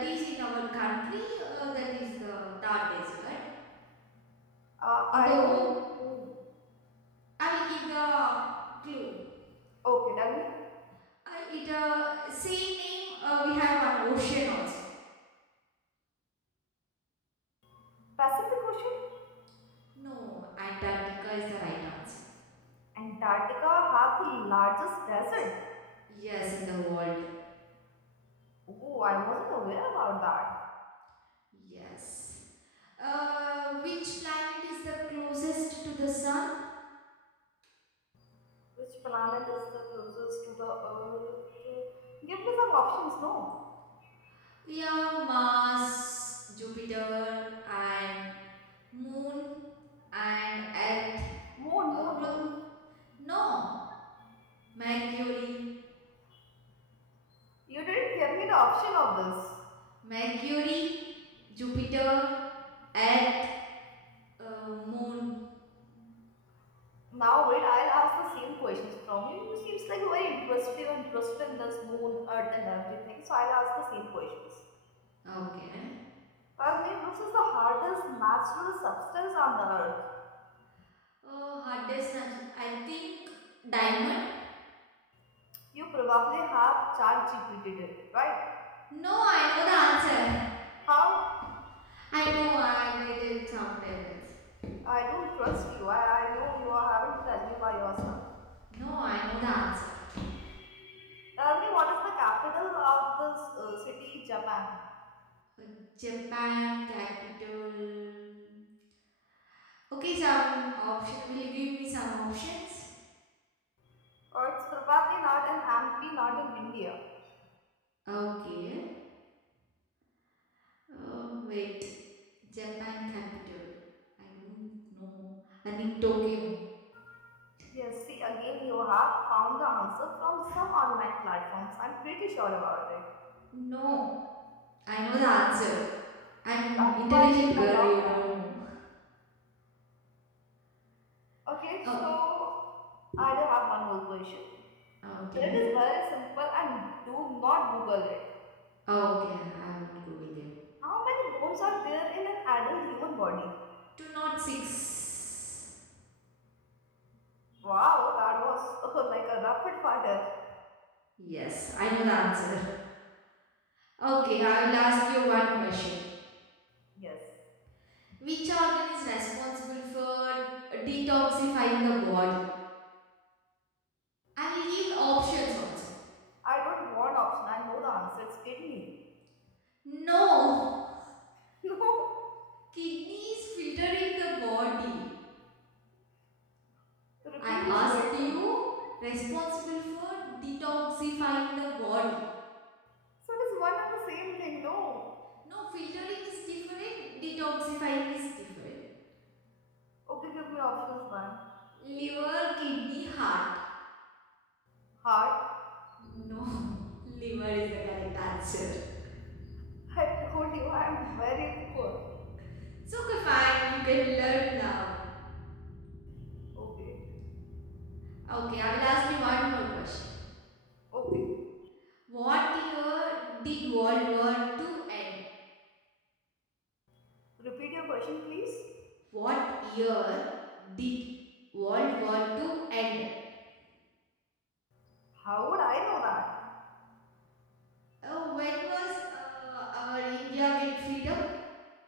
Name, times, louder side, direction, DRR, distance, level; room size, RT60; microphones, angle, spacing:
voice 1, 0.0-3.4 5.1-5.6 7.4-8.4 8.8-9.2 11.3-14.8 20.0-22.2 26.1-27.2 31.5-32.4 33.0-36.5 44.7-48.4 48.9-49.6 50.1-51.3 51.9-52.4 53.2-53.7 54.8-55.6 60.0-60.9 61.5-62.3 62.9-63.3 64.4-65.3 75.2-75.9 81.2-83.2 83.6-84.2 88.9-90.4 91.9-94.2 98.7-99.9 105.6-108.6 109.9-112.9 118.1-118.8 120.9-121.7 122.5-123.7 124.2-125.3 125.6-126.5 127.6-127.7 130.5-130.6 133.5-134.0 134.9-135.8 136.4-138.8 141.8-142.0 145.0-145.6 148.9-150.5 154.0-155.7 161.2-162.7 164.0-165.9 168.2-170.4 170.7-172.4 174.4-175.9 179.8-181.0 182.7-185.1 187.4-188.6 189.0-192.2 195.4-198.7 201.8-203.4 206.0-206.8 207.0-208.8 211.0-211.1 212.4-212.5 212.9-215.0 218.3-220.1 221.0-221.2 222.1-225.2 229.1-230.2 230.6-231.0 231.5-233.1 238.0-241.2, right 1 dB, 60° right, -4 dB, 0.6 m, -31 dB
voice 2, 4.8-5.7 6.0-6.4 9.8-10.5 18.2-19.0 23.0-25.5 28.7-30.5 38.8-41.9 42.2-43.5 51.6-52.5 57.7-59.4 66.0-66.1 67.1-74.3 76.6-79.9 85.7-88.4 90.8-91.3 94.8-98.2 100.3-104.8 114.3-117.0 126.9-127.2 127.7-133.1 136.8-138.2 141.5-142.5 143.2-144.5 145.3-148.2 150.8-153.5 157.6-160.3 164.5-164.7 167.0-167.2 176.4-178.8 181.6-182.1 187.2-188.4 193.3-195.0 200.1-201.4 205.0-205.4 209.9-212.0 216.6-217.0 220.9-221.1 227.4-228.6 235.2-236.3, left 4 dB, 85° left, 3 dB, 0.3 m, -30 dB
Walk footsteps, 91.1-100.5, equal, 5° left, 0.7 m, -46 dB
sound 1, 206.0-220.3, left 1 dB, 55° left, 0.8 m, -46 dB
4.4 x 2.1 x 3.6 m, 1.4 s
head